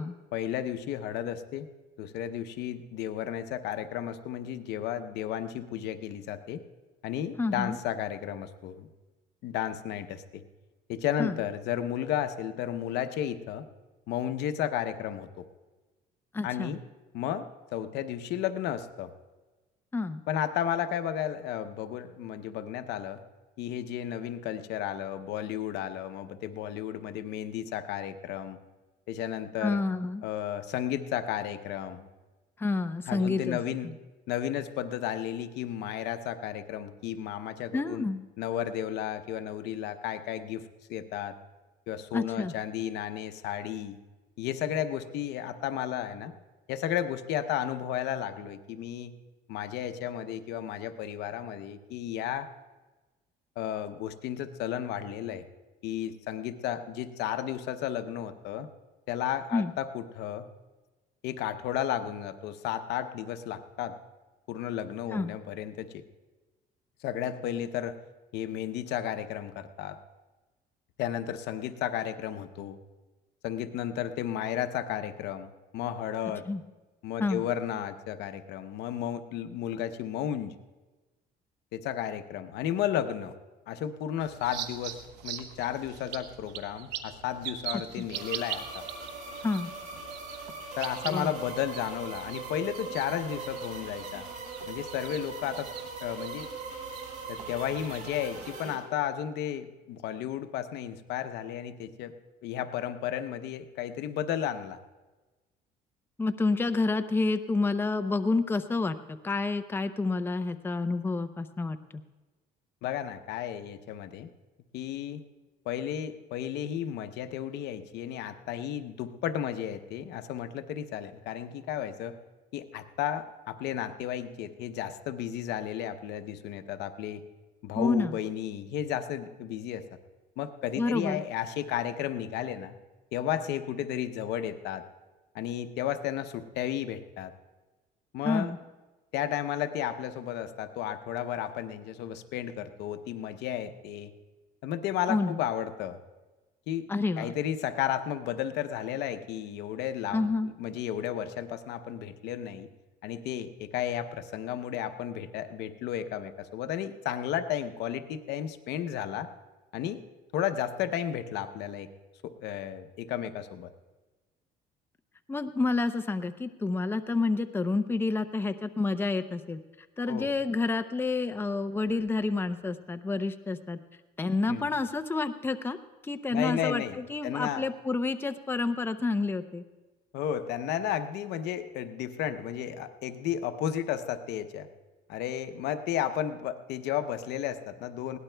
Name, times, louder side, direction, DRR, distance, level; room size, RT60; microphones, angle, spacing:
voice 1, 0.3-1.7 2.0-6.6 7.0-8.9 9.4-10.4 10.9-13.6 14.1-15.4 16.4-16.8 17.1-19.1 20.3-23.2 23.6-28.6 29.1-29.8 30.2-32.1 33.1-33.9 34.3-38.1 38.4-40.6 40.9-41.3 41.9-44.0 44.4-46.3 46.7-49.1 49.5-52.5 53.6-55.4 55.8-58.7 59.1-60.5 61.2-64.0 64.5-66.0 67.0-68.0 68.3-70.0 71.0-72.8 73.4-76.5 77.0-80.5 81.7-83.3 83.7-88.8 90.8-94.3 94.7-95.7 96.0-96.5 97.3-102.1 102.4-104.8 112.8-114.3 114.7-115.2 115.7-122.1 122.5-127.2 127.6-129.8 130.4-132.8 133.1-134.8 135.3-137.3 138.1-138.5 139.1-144.1 144.6-146.0 146.7-146.8 147.2-150.3 150.6-152.7 153.0-159.3 159.7-160.0 160.3-161.9 162.2-163.7 170.1-170.3 174.5-174.7 176.3-177.6 180.1-184.7 185.1-188.2, left 10 dB, 80° left, 9 dB, 0.8 m, -33 dB
voice 2, 7.4-7.8 11.2-11.4 16.3-16.8 19.9-20.2 29.6-30.2 32.6-33.6 33.8-33.9 37.7-38.2 42.1-42.5 59.5-59.7 65.1-65.3 76.3-76.6 77.2-77.4 87.7-88.0 89.4-89.7 91.0-91.3 106.2-109.0 109.2-112.0 127.7-128.2 130.8-131.2 138.2-138.6 145.1-145.4 146.9-147.3 150.1-150.5 165.3-169.6 170.0-173.8 174.2-175.8 176.0-179.6, left 3 dB, 15° left, 9 dB, 0.5 m, -29 dB
sound 1, 84.2-98.5, right 10 dB, 90° right, 0.9 m, -43 dB
sound 2, 88.1-98.8, right 4 dB, 50° right, 5.7 m, -41 dB
21.0 x 17.0 x 2.2 m, 1.2 s
cardioid pair, 110°, 17 cm